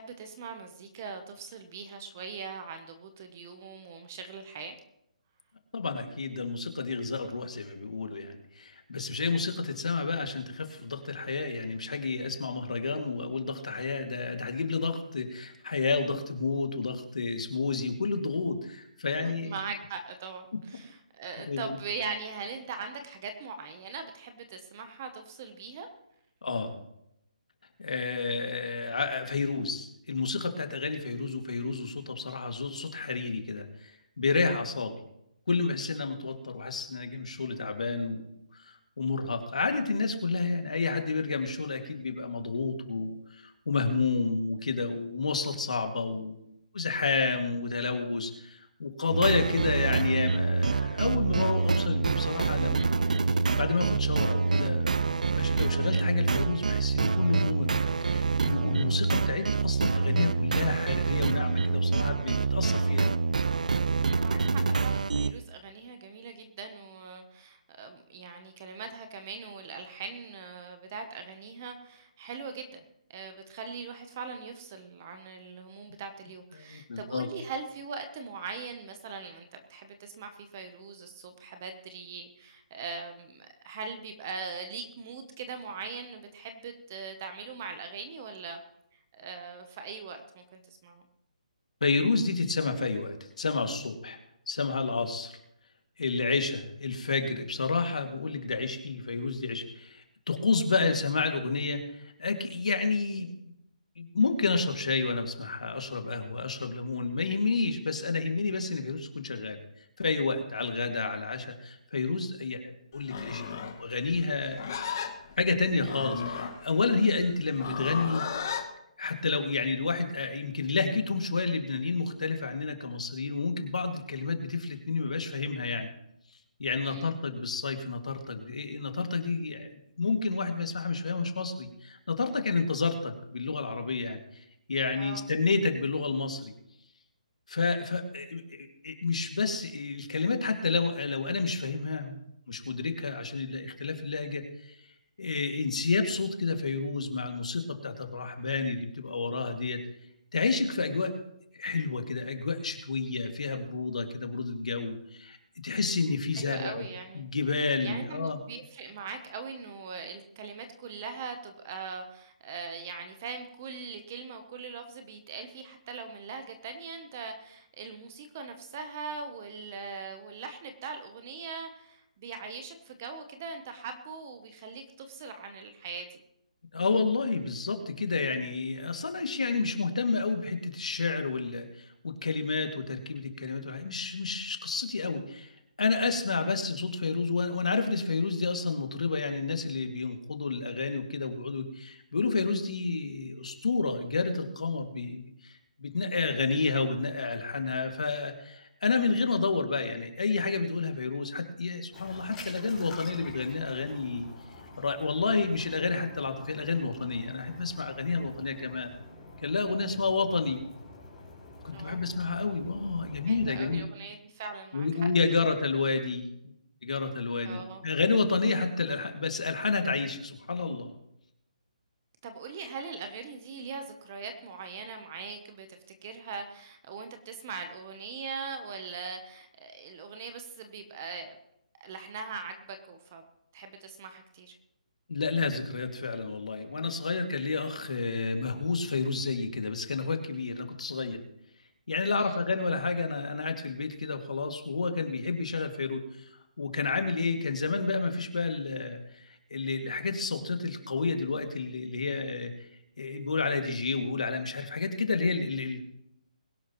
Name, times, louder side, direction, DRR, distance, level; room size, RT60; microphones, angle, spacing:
voice 1, 0.0-4.8 19.2-25.9 64.2-72.8 73.1-88.6 89.1-91.0 126.8-127.1 134.9-135.2 156.4-157.3 157.8-176.2 186.5-186.6 211.7-212.0 213.3-215.0 217.4-217.8 222.2-231.4 231.8-233.2 233.5-234.5 242.1-242.4, right 5 dB, 20° right, 7 dB, 0.7 m, -41 dB
voice 2, 5.7-19.6 21.5-21.8 26.4-26.7 27.8-33.9 34.2-35.0 35.5-38.3 38.5-46.4 46.7-52.9 53.6-55.0 55.4-63.2 76.6-77.3 91.8-94.2 94.5-95.4 96.0-103.3 104.0-109.6 110.0-115.1 115.4-118.3 119.0-125.9 126.6-134.2 134.7-136.5 137.5-144.8 145.2-149.8 150.3-151.1 151.5-155.4 155.6-156.8 157.1-158.4 176.7-185.5 185.8-195.5 195.8-204.3 204.8-208.9 209.4-210.6 211.6-213.9 214.7-216.3 216.8-220.9 235.1-241.2 241.9-246.1 246.6-249.3 249.5-252.5 253.0-255.8, left 4 dB, 60° left, 5 dB, 2.0 m, -30 dB
sound 1, 49.1-65.3, right 4 dB, 75° right, 0.6 m, -26 dB
Livestock farm animals working animals, 113.0-118.7, left 7 dB, 25° left, 0.9 m, -36 dB
sound 2, 201.9-213.8, left 2 dB, 10° left, 4.0 m, -48 dB
21.5 x 11.0 x 3.0 m, 0.79 s
hypercardioid pair, 180°, 4 cm